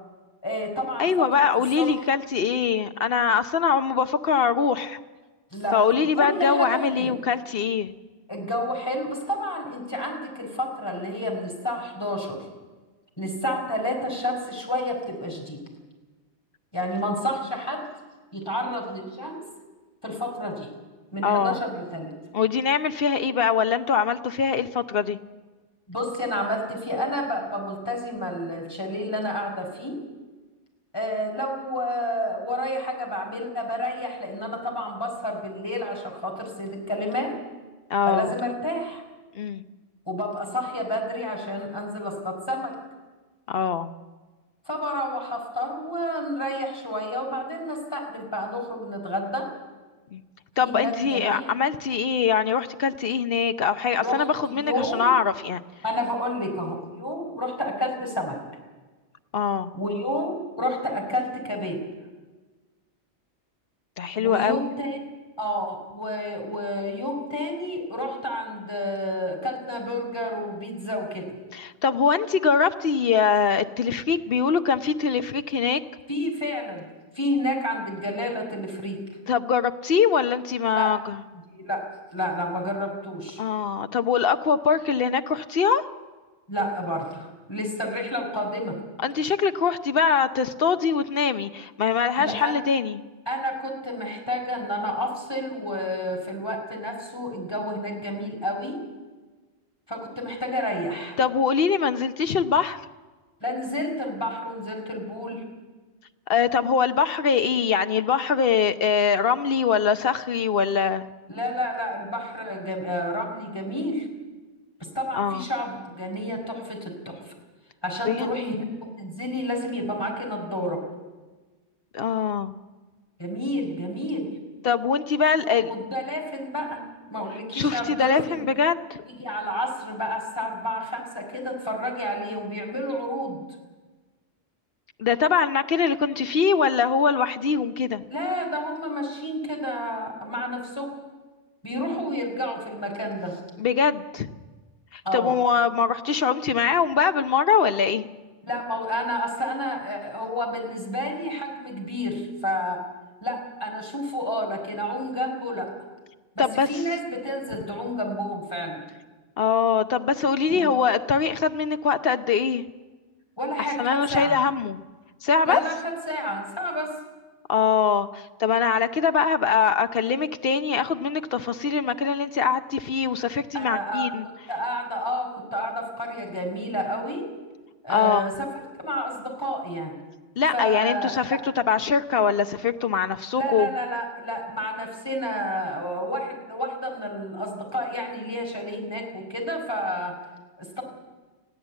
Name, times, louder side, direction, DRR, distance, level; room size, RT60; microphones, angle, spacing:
voice 1, 0.4-1.5 1.8-1.9 5.5-7.1 8.3-12.4 13.2-15.6 16.7-17.9 18.3-19.4 20.0-20.7 21.1-22.1 25.9-30.0 30.9-37.3 38.1-39.0 40.1-42.7 44.7-49.5 50.6-51.5 54.0-54.2 54.5-55.1 55.8-58.4 59.7-61.8 64.2-65.0 65.4-71.3 76.1-76.9 77.1-79.0 80.7-80.9 81.5-81.9 82.1-83.4 86.5-88.8 92.2-92.6 93.3-98.8 99.9-101.2 103.4-105.4 111.3-114.1 114.8-117.3 117.8-118.7 119.0-120.8 123.2-124.3 125.4-128.5 129.0-133.4 138.1-140.9 141.6-143.4 145.0-145.3 148.4-152.8 153.2-155.7 156.3-158.8 160.5-160.7 163.4-164.4 165.4-166.9 173.5-177.3 177.8-178.5 178.8-180.0 180.5-181.4 183.3-190.2 190.6-190.8, equal, 20° left, 1 dB, 4.5 m, -30 dB
voice 2, 1.0-5.0 5.7-7.9 21.2-21.6 22.3-25.2 37.9-38.3 39.3-39.6 43.5-43.9 50.1-50.2 50.6-55.6 59.3-59.7 64.0-64.6 71.5-75.8 79.3-81.2 83.4-85.8 89.0-93.0 101.2-102.9 106.3-111.1 115.1-115.5 118.1-118.3 121.9-122.5 124.6-125.7 127.5-129.0 135.0-138.0 143.6-144.3 144.9-148.1 156.4-156.7 159.4-162.6 163.6-164.8 165.2-165.6 167.5-174.3 177.9-178.3 180.4-183.7, left 6 dB, 55° left, 9 dB, 1.0 m, -23 dB
21.0 x 15.5 x 8.2 m, 1.3 s
omnidirectional pair, 1.2 m